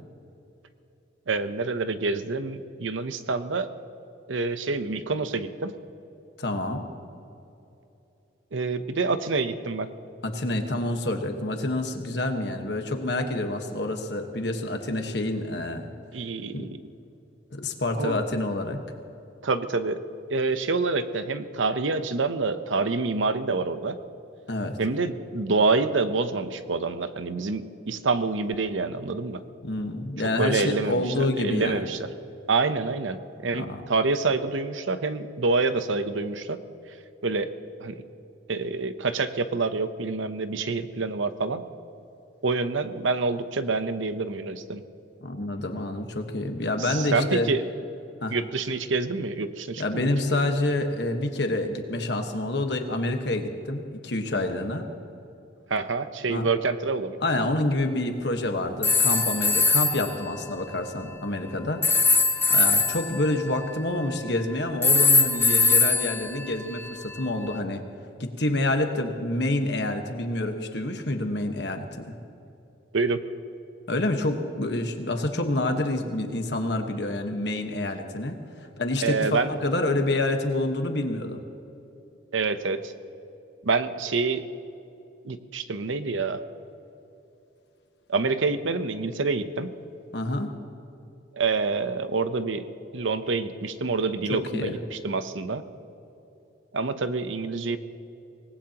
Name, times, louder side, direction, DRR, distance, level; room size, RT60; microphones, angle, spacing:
voice 1, 1.3-3.7 4.3-5.7 8.5-9.9 16.1-16.8 18.0-18.2 19.4-20.0 20.3-24.0 24.8-29.4 30.2-32.1 32.5-36.6 37.2-37.5 37.8-38.0 38.5-41.6 42.4-44.8 46.8-47.6 48.3-50.1 55.7-57.2 72.9-73.2 79.0-79.5 82.3-82.9 83.6-84.4 85.2-86.4 88.1-89.7 91.3-92.7 92.9-95.6 96.7-97.8, right 3 dB, 80° right, 11 dB, 0.8 m, -27 dB
voice 2, 6.4-6.9 10.2-15.9 16.5-16.7 17.5-18.8 24.5-24.8 29.6-31.8 33.5-33.8 45.2-47.5 48.2-48.3 49.8-54.8 56.3-56.5 57.2-61.8 62.5-67.8 68.2-72.1 73.9-78.4 78.8-81.4 90.1-90.5 94.3-94.8, left 2 dB, 60° left, 5 dB, 1.4 m, -27 dB
sound 1, 58.8-60.1 61.8-64.3 64.8-67.1, left 3 dB, 10° left, 0.8 m, -22 dB
25.0 x 19.0 x 3.0 m, 2.8 s
head